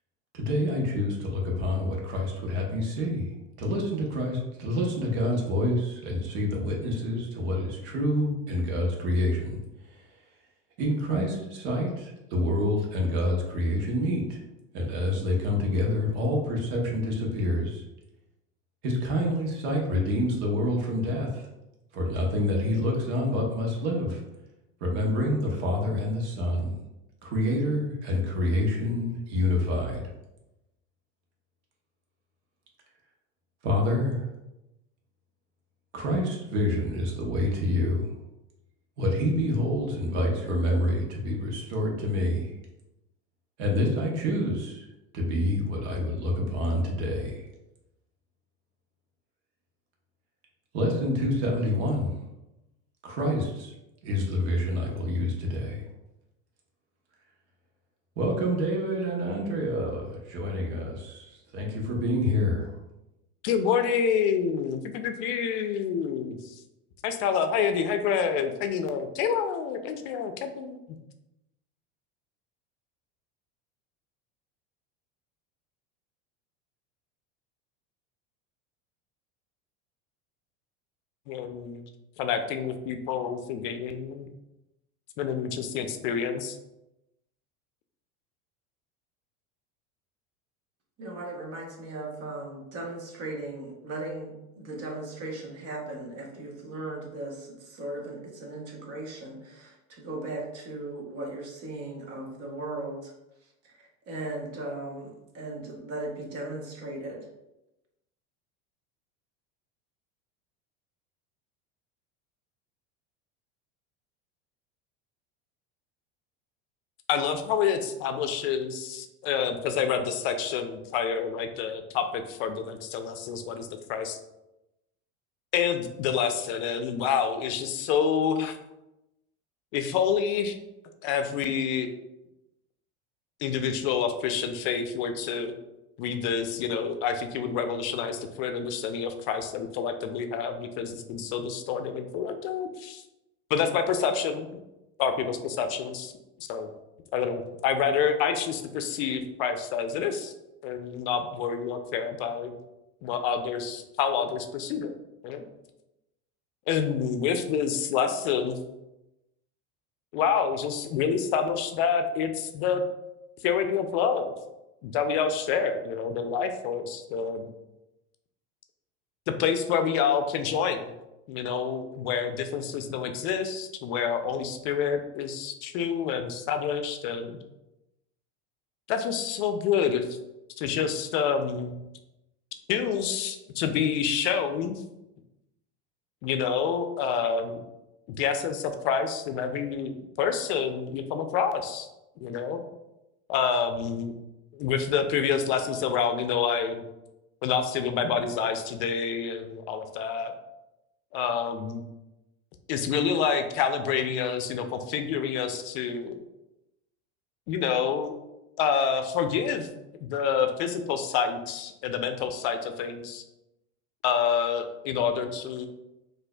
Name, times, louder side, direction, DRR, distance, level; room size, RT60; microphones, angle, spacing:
voice 1, 0.3-3.3 3.6-9.6 9.9-10.0 10.8-14.4 14.7-17.8 18.8-21.5 21.9-24.2 24.8-26.8 27.2-30.1 33.6-34.3 35.9-38.1 39.0-42.5 43.6-44.8 45.1-47.5 50.7-52.1 53.0-53.7 54.0-55.9 58.2-62.7, left 1 dB, 75° right, 0 dB, 1.0 m, -27 dB
voice 2, 63.4-66.6 67.0-70.8 81.3-81.9 82.2-84.3 85.2-86.6 117.1-124.2 125.5-128.6 129.7-130.5 131.0-131.9 133.4-135.5 136.0-143.0 143.5-144.6 145.0-146.1 146.5-146.7 147.1-150.3 150.6-152.5 153.0-154.9 155.2-155.5 156.7-158.6 160.1-162.8 163.4-164.3 164.8-167.5 169.3-170.9 171.3-177.4 178.9-180.2 180.6-181.8 182.7-184.8 186.2-187.6 188.1-191.9 192.2-192.6 193.3-194.1 194.5-196.8 197.4-200.3 201.1-201.8 202.7-206.2 207.5-208.2 208.6-209.7 210.0-213.2 214.0-215.7, left 7 dB, 60° left, 8 dB, 0.5 m, -28 dB
voice 3, 91.0-103.1 103.6-107.3, right 2 dB, 45° right, 0 dB, 1.0 m, -37 dB
4.2 x 2.5 x 2.3 m, 0.93 s
supercardioid pair, 120°, 34 cm